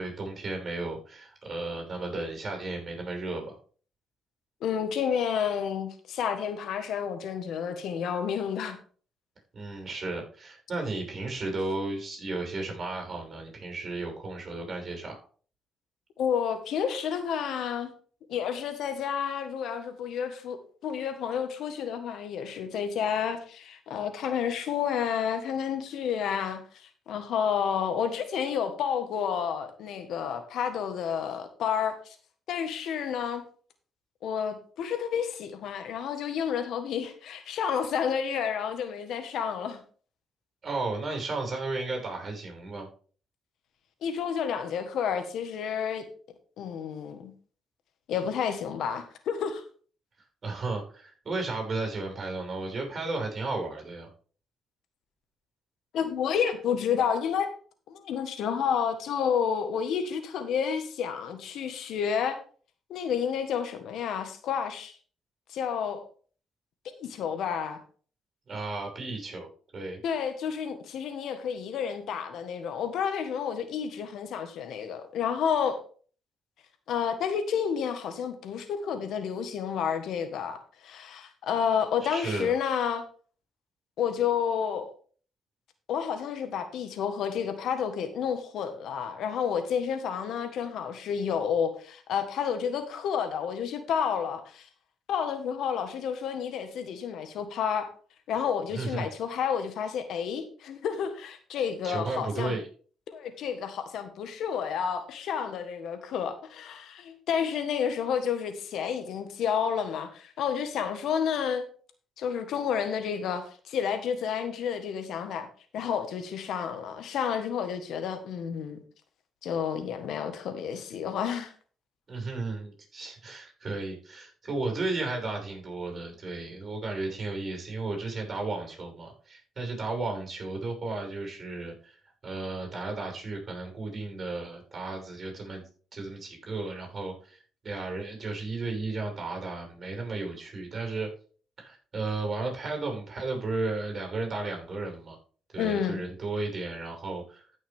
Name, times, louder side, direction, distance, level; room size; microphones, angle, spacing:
voice 1, 0.0-3.6 9.5-15.2 40.6-42.9 50.4-54.1 68.5-69.5 69.7-70.0 82.0-82.5 98.7-99.1 101.8-102.6 122.1-132.0 132.2-141.1 141.6-145.2 145.5-147.4, right 3 dB, 40° right, 6.2 m, -34 dB
voice 2, 4.6-8.8 16.2-17.9 18.3-32.1 32.5-33.4 34.2-39.8 44.0-46.1 46.6-47.3 48.1-49.6 55.9-57.5 57.9-62.4 62.9-64.9 65.5-66.0 66.8-67.8 70.0-75.8 76.9-83.0 84.0-84.9 85.9-94.7 95.1-97.9 98.3-102.5 103.1-111.6 112.2-115.5 115.7-118.8 119.4-121.5 145.6-146.0, left 7 dB, 75° left, 1.5 m, -30 dB
15.0 x 6.3 x 3.6 m
cardioid pair, 90°, 0 cm